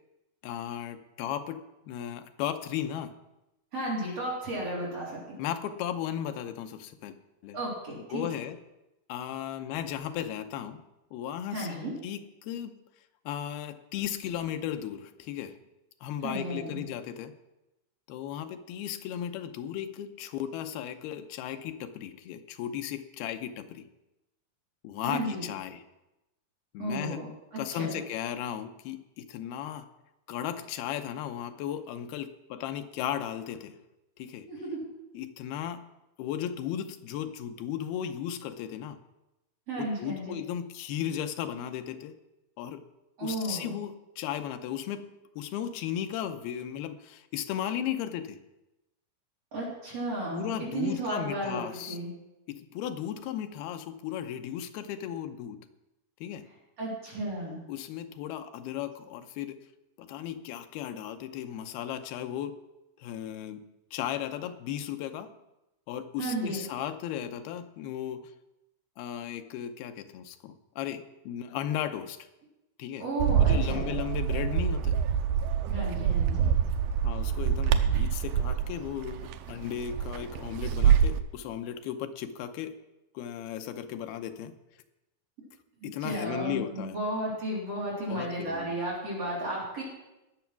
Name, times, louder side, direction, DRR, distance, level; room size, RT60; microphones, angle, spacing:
voice 1, 0.4-3.2 5.4-7.1 7.4-7.6 8.1-8.6 9.1-10.8 11.1-11.8 12.0-12.8 13.3-15.6 16.0-17.3 18.1-23.9 24.8-25.8 26.7-27.2 27.6-29.9 30.3-33.8 34.2-34.5 35.1-35.9 36.2-39.0 39.8-42.2 42.6-42.8 43.2-48.4 50.3-52.0 52.5-55.7 56.2-56.5 57.7-59.6 60.0-62.6 63.0-63.6 63.9-65.3 65.9-68.3 69.0-72.3 72.8-73.1 73.4-75.0 77.0-82.8 83.1-84.5 85.8-87.0 88.1-88.8, left 10 dB, 85° left, 8 dB, 2.7 m, -36 dB
voice 2, 3.7-5.2 7.5-8.2 11.5-11.9 16.2-16.8 25.1-25.4 26.8-27.3 27.5-28.0 34.4-34.8 39.7-40.4 43.2-43.7 49.5-51.6 51.9-52.1 56.8-57.6 66.2-66.6 73.0-73.9 75.7-76.5 79.5-79.6 86.0-89.8, right 1 dB, 40° right, -6 dB, 4.6 m, -33 dB
Bird, 73.2-81.2, right 8 dB, 85° right, 2.6 m, -26 dB
18.0 x 7.0 x 6.0 m, 0.95 s
omnidirectional pair, 4.3 m